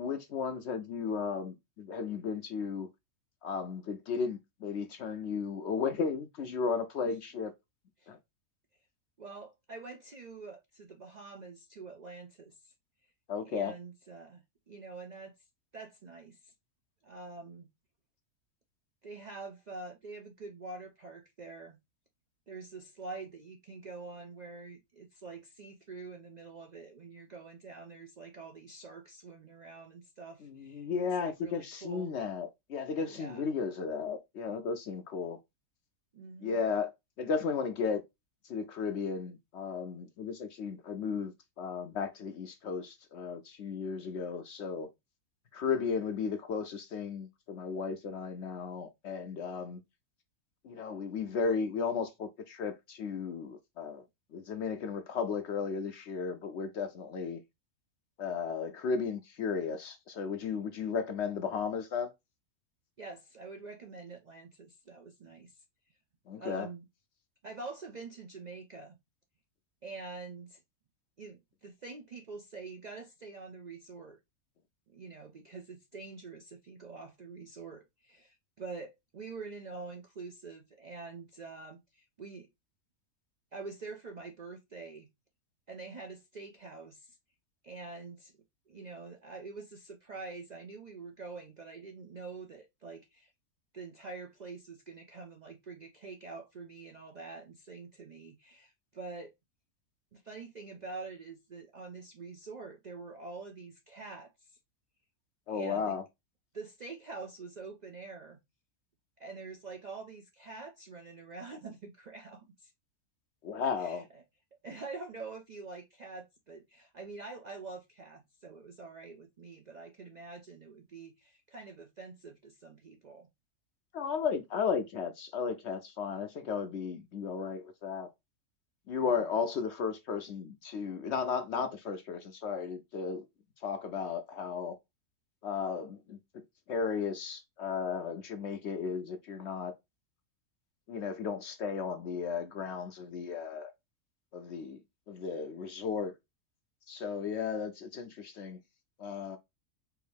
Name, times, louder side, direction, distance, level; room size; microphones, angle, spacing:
voice 1, 0.0-2.9 3.4-7.5 8.1-8.2 13.3-13.7 30.4-35.4 36.4-36.9 37.2-38.0 38.4-44.9 45.5-49.8 50.6-54.0 54.3-57.4 58.2-62.1 66.3-66.7 105.5-106.0 113.4-114.1 123.9-128.1 128.9-133.3 133.6-134.8 135.4-136.4 136.7-139.7 140.9-143.7 144.3-144.8 145.1-146.1 146.9-148.6 149.0-149.4, left 5 dB, 65° left, 0.7 m, -35 dB
voice 2, 9.2-12.7 13.4-15.3 15.7-16.5 17.0-17.7 19.0-21.8 22.5-32.2 33.1-33.5 36.1-36.6 63.0-65.6 66.4-66.8 67.4-69.0 69.8-70.6 71.2-74.2 74.9-82.5 83.5-85.1 85.7-87.2 87.6-88.3 88.7-93.3 93.7-99.3 100.1-104.6 105.5-106.0 106.5-108.4 109.2-112.7 113.8-114.2 114.6-123.3 129.0-129.2, right 4 dB, 75° right, 0.4 m, -46 dB
4.6 x 2.6 x 3.3 m
omnidirectional pair, 1.5 m